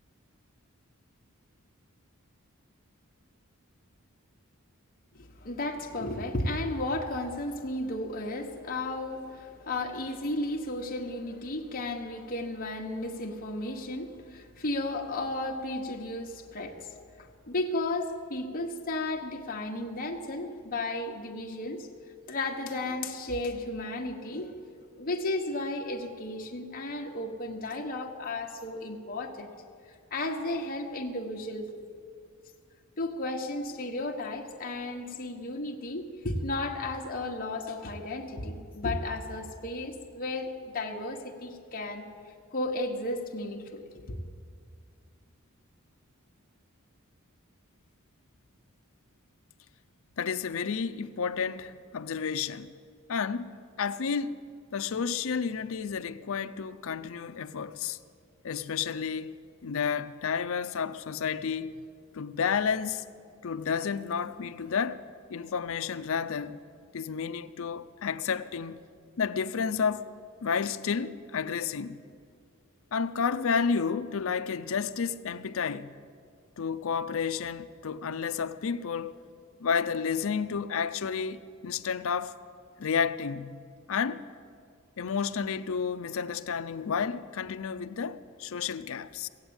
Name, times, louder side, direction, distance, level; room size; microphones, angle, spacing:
voice 1, 5.2-16.9 17.2-21.9 22.3-24.5 24.9-29.5 30.1-31.7 33.0-42.0 42.5-44.2, left 2 dB, 40° left, 1.2 m, -34 dB
voice 2, 50.2-52.7 53.1-54.4 54.7-58.0 58.4-59.4 59.6-61.8 62.1-63.0 63.4-65.0 65.3-66.6 66.9-68.8 69.2-70.1 70.4-72.0 72.9-75.9 76.6-79.1 79.6-82.4 82.8-83.6 83.9-84.3 85.0-89.3, left 6 dB, 65° left, 0.5 m, -31 dB
16.5 x 8.1 x 8.6 m
head